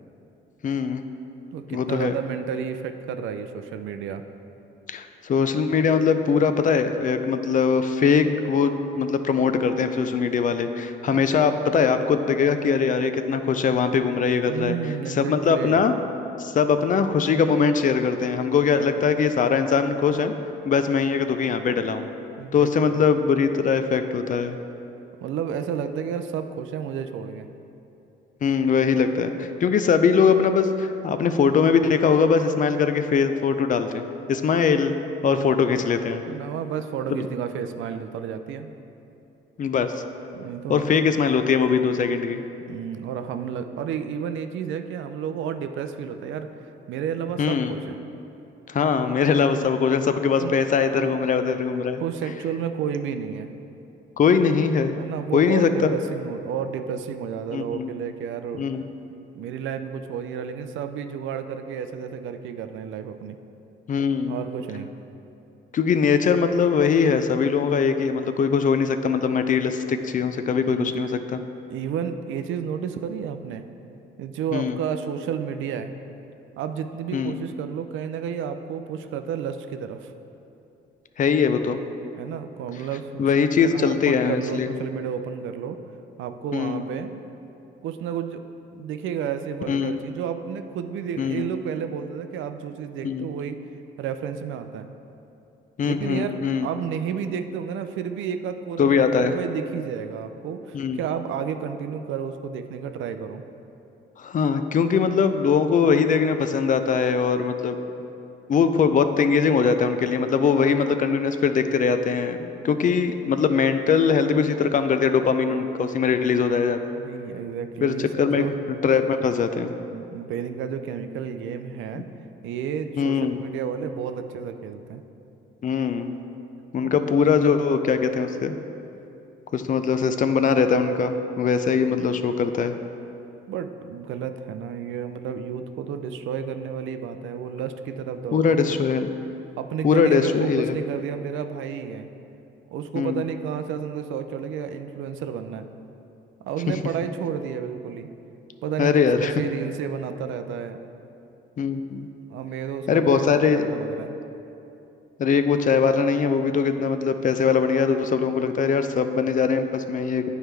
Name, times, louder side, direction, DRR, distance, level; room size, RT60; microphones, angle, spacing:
voice 1, 0.6-1.0 1.7-2.1 4.9-14.8 15.2-15.9 16.4-20.3 20.6-22.1 22.5-24.6 28.4-35.0 35.2-36.2 37.1-37.2 39.6-40.0 40.7-42.4 47.4-47.7 48.7-52.0 54.2-54.9 55.3-55.9 57.5-57.9 58.5-58.8 63.9-64.4 65.7-71.4 74.5-74.8 77.1-77.4 81.2-81.8 83.2-84.7 86.5-86.8 89.7-89.9 91.2-91.5 93.0-93.3 95.8-96.7 98.8-99.4 100.7-101.1 104.2-107.8 108.5-116.8 117.8-118.4 118.8-119.7 123.0-123.4 125.6-126.1 126.7-128.5 129.5-132.7 138.3-139.1 139.8-140.8 142.9-143.2 148.8-149.3 151.6-152.1 152.9-153.7 155.2-160.3, left 6 dB, 40° left, 9 dB, 0.4 m, -21 dB
voice 2, 1.5-4.2 11.0-11.3 14.5-15.9 18.8-19.1 22.4-23.0 25.2-27.5 34.7-34.8 35.2-35.6 36.3-38.7 40.3-40.9 42.7-46.5 46.9-48.0 50.3-50.6 50.9-51.2 52.0-53.5 55.0-58.6 59.3-63.4 64.3-64.9 70.7-70.9 71.7-73.6 74.2-75.9 76.6-80.1 82.2-85.8 86.2-87.1 87.8-88.4 88.7-93.6 94.0-94.9 95.8-103.4 116.6-118.5 119.9-122.1 122.4-125.0 126.8-127.3 131.7-132.0 133.5-138.8 139.6-142.1 142.7-145.7 146.4-148.1 148.6-150.8 152.3-154.1, right 8 dB, 80° right, 8 dB, 0.4 m, -31 dB
9.3 x 4.5 x 3.3 m, 2.8 s
cardioid pair, 90°, 20 cm